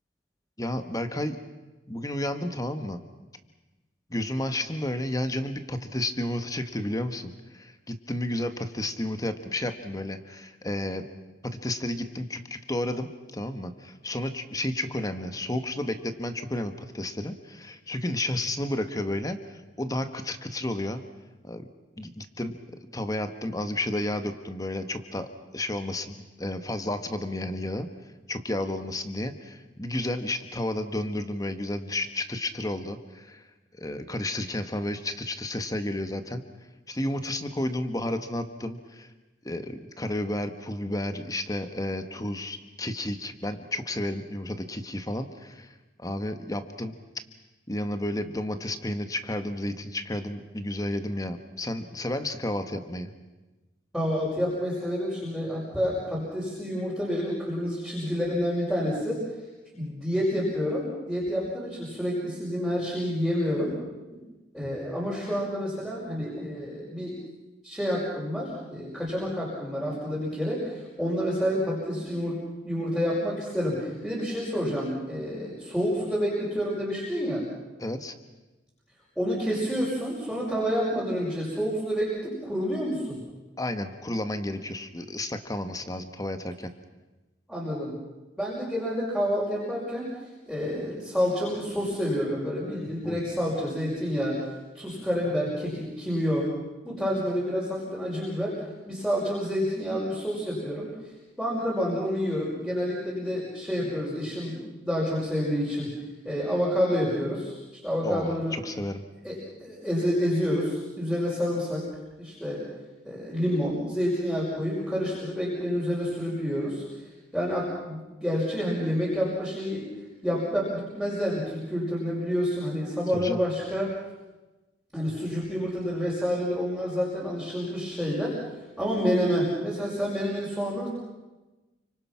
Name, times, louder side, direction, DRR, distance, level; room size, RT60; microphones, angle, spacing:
voice 1, 0.6-1.4 1.9-3.0 4.1-11.1 11.4-21.0 21.4-21.6 22.0-22.6 22.9-27.9 28.3-33.4 33.8-36.4 36.9-39.1 39.4-45.7 46.0-46.9 47.7-53.1 77.8-78.1 83.6-86.7 93.0-93.5 108.0-109.0 123.1-123.4, left 1 dB, 20° left, 8 dB, 1.6 m, -32 dB
voice 2, 53.9-59.2 59.7-63.7 64.5-67.2 67.6-72.4 72.6-77.4 79.2-83.2 87.5-87.9 88.4-90.1 90.5-94.4 94.7-96.5 96.8-98.5 98.9-100.9 101.4-104.6 104.8-106.0 106.2-108.6 109.2-111.8 112.2-112.6 113.0-116.8 117.3-119.9 120.2-123.9 124.9-128.4 128.8-130.9, equal, ahead, -7 dB, 5.7 m, -28 dB
29.5 x 25.5 x 5.9 m, 1.1 s
head